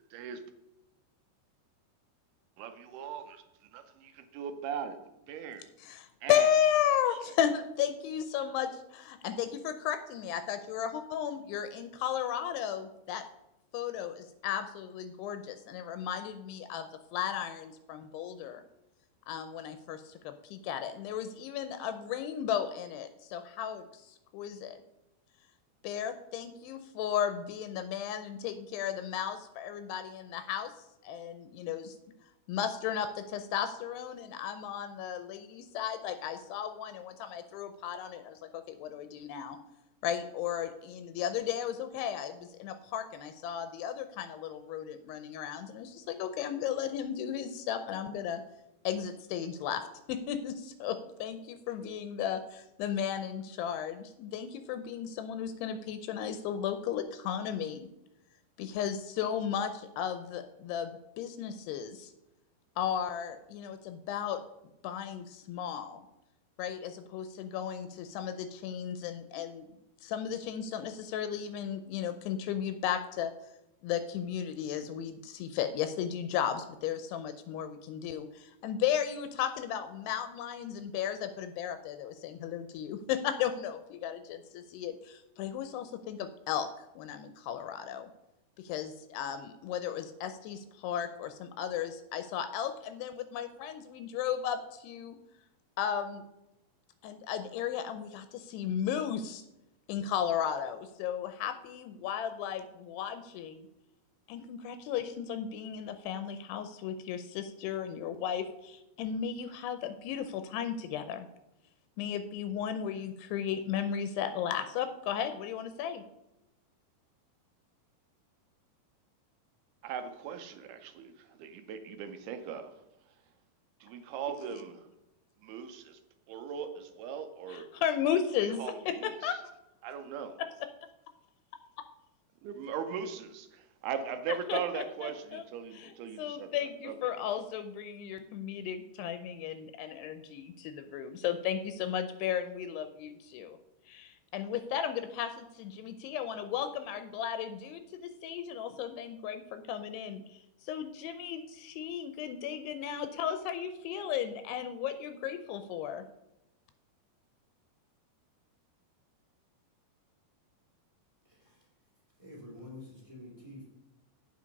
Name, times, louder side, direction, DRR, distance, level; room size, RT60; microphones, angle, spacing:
voice 1, 0.1-0.4 2.6-5.0 5.3-5.7 6.2-6.5 7.1-7.3 119.8-123.3 123.8-124.9 125.4-126.0 126.3-127.7 128.3-129.4 129.8-130.4 132.4-137.1, right 7 dB, 75° right, 8 dB, 2.6 m, -40 dB
voice 2, 6.3-13.2 13.7-16.9 17.1-18.6 19.3-24.8 25.8-30.7 31.0-32.0 32.5-39.6 40.0-48.4 48.8-49.8 50.1-57.9 58.6-62.1 62.8-64.4 64.8-66.0 66.6-69.6 70.0-73.3 73.8-88.1 88.6-95.2 95.8-96.2 97.0-99.5 99.9-103.7 104.3-111.3 112.0-116.0 127.8-128.6 128.9-129.4 134.5-135.4 135.8-135.9 136.2-143.6 143.9-156.1, left 9 dB, 85° left, 9 dB, 2.6 m, -35 dB
voice 3, 161.2-161.7 162.2-163.7, left 1 dB, 10° right, -2 dB, 1.7 m, -48 dB
8.5 x 7.6 x 5.2 m, 0.91 s
omnidirectional pair, 4.8 m